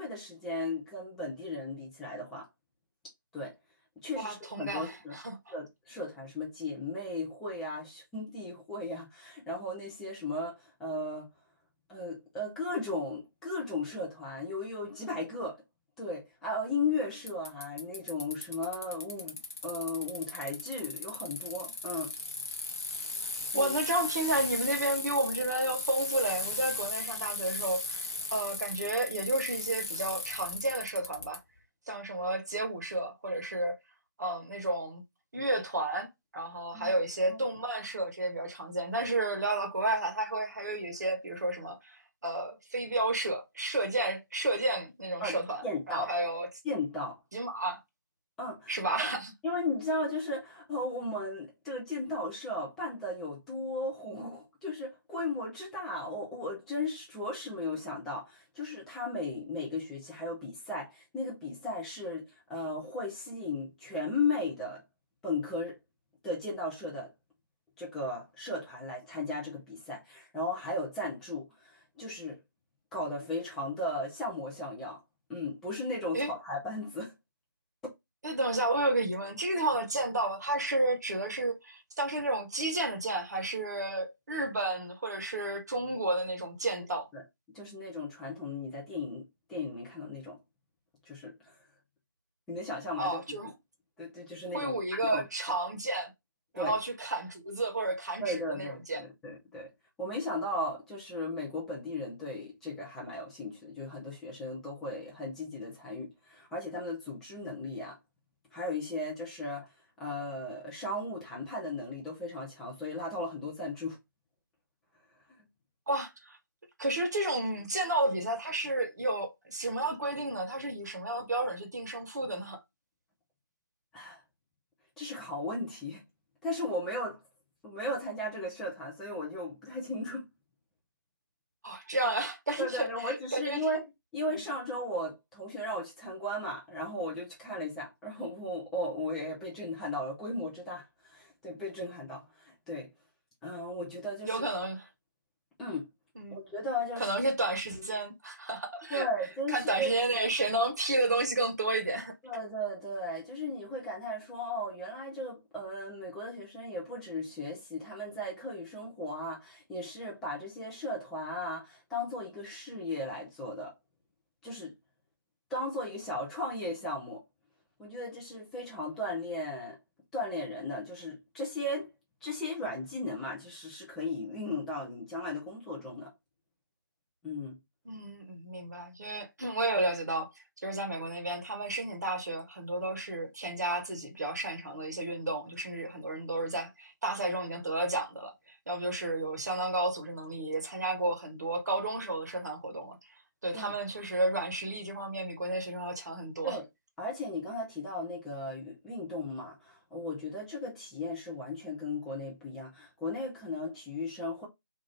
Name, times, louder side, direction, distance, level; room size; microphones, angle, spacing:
voice 1, 0.0-2.5 3.3-3.5 4.0-5.2 5.5-11.3 11.9-15.6 16.0-22.1 23.5-23.7 36.7-36.9 37.3-37.4 45.2-45.4 45.6-46.1 46.6-47.2 48.4-49.1 49.4-64.8 65.2-65.8 66.2-67.1 67.8-72.4 72.9-75.0 75.3-77.1 87.1-87.2 87.5-90.4 91.1-91.6 92.5-93.2 94.0-94.8 95.1-95.2 96.6-96.8 98.2-99.7 100.0-108.0 108.5-109.7 110.0-114.0 123.9-124.2 125.0-126.0 126.4-127.2 127.6-130.3 132.6-133.8 134.1-142.9 143.4-144.5 145.6-145.9 146.3-147.1 147.7-147.9 148.9-149.9 152.2-163.7 164.4-164.7 165.5-167.2 167.8-169.8 170.1-171.9 172.2-176.1 177.2-177.6 193.5-193.7 196.4-196.7 197.0-204.5, left 2 dB, ahead, 0.4 m, -36 dB
voice 2, 4.2-5.5 23.5-28.0 28.3-31.4 31.9-33.8 34.2-35.0 35.3-36.1 36.3-46.5 47.3-47.8 48.7-49.3 76.1-76.3 78.2-87.1 93.0-93.5 94.5-96.1 96.5-99.0 115.9-116.4 116.8-122.6 131.6-133.8 144.2-144.8 146.2-146.4 147.0-149.1 149.5-152.1 177.8-180.3 180.6-188.3 188.7-193.0 193.4-196.6, right 2 dB, 50° right, 1.0 m, -31 dB
Bicycle, 17.3-31.4, left 3 dB, 40° left, 0.7 m, -37 dB
2.5 x 2.4 x 3.2 m
figure-of-eight pair, 155°, 12 cm